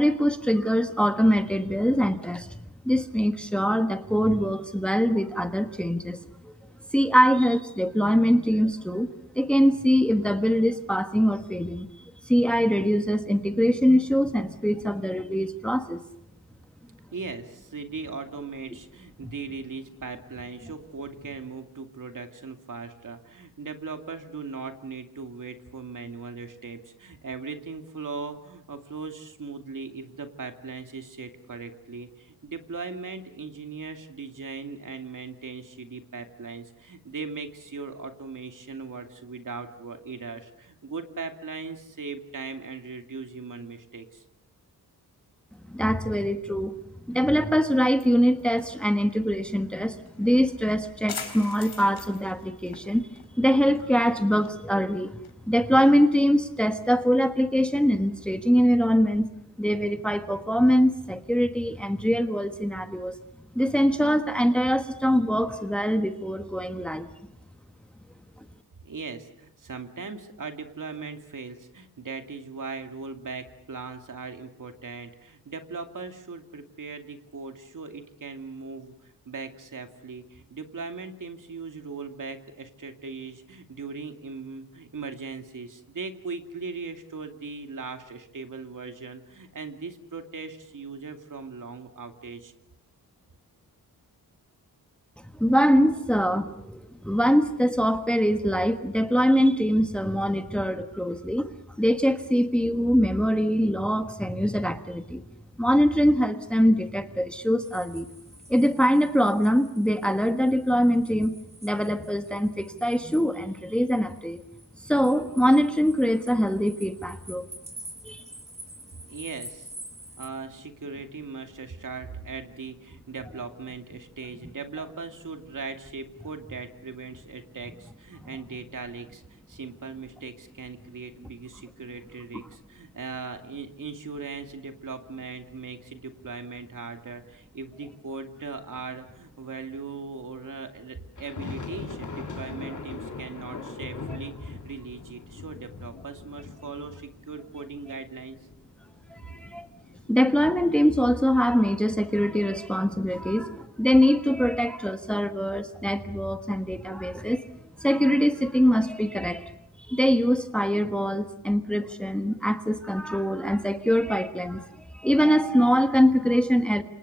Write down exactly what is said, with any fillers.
Push triggers automated builds and tests. This makes sure the code works well with other changes. C I helps deployment teams too. They can see if the build is passing or failing. C I reduces integration issues and speeds up the release process. Yes, C D automates the release pipeline so code can move to production faster. Developers do not need to wait for manual steps. Everything flow uh, flows smoothly if the pipeline is set correctly. Deployment engineers design and maintain C D pipelines. They make sure automation works without wo- errors. Good pipelines save time and reduce human mistakes. That's very true. Developers write unit tests and integration tests. These tests check small parts of the application. They help catch bugs early. Deployment teams test the full application in staging environments. They verify performance, security, and real world scenarios. This ensures the entire system works well before going live. Yes, sometimes a deployment fails. That is why rollback plans are important. Developers should prepare the code so it can move back safely. Deployment teams use rollback strategies during em- emergencies. They quickly restore the last stable version, and this protects user from long outage. Once, uh, once the software is live, deployment teams are monitored closely. They check C P U, memory, logs, and user activity. Monitoring helps them detect the issues early. If they find a problem, they alert the deployment team. Developers then fix the issue and release an update. So, monitoring creates a healthy feedback loop. Yes, uh, security must start at the development stage. Developers should write shape code that prevents attacks and data leaks. Simple mistakes can create big security risks. Uh, in- insurance development makes deployment harder. If the code uh, are value or uh, abilities, deployment teams cannot safely release it. So developers must follow secure coding guidelines. Deployment teams also have major security responsibilities. They need to protect uh, servers, networks, and databases. Security setting must be correct. They use firewalls, encryption, access control, and secure pipelines. Even a small configuration error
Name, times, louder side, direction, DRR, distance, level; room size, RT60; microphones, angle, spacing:
voice 1, 0.0-6.2 6.4-6.6 6.9-11.9 12.3-16.0 45.7-46.8 47.1-53.1 53.4-55.2 55.5-59.3 59.6-63.2 63.5-67.1 95.4-101.5 101.8-105.2 105.6-108.1 108.5-111.3 111.6-114.4 114.8-117.5 118.0-118.2 149.1-149.7 150.1-157.5 157.8-159.5 159.9-166.8, equal, 5° left, 8 dB, 1.4 m, -23 dB
voice 2, 17.1-44.2 68.8-92.5 119.1-119.7 120.2-148.4, right 4 dB, 55° right, 6 dB, 2.5 m, -39 dB
sound 1, 47.7-57.4, left 6 dB, 80° left, 4.2 m, -45 dB
sound 2, 107.6-120.3, right 1 dB, 15° right, 5.3 m, -47 dB
sound 3, 141.2-152.3, left 4 dB, 50° left, 3.8 m, -41 dB
28.5 x 26.5 x 6.8 m, 0.80 s
wide cardioid pair, 105°, 38 cm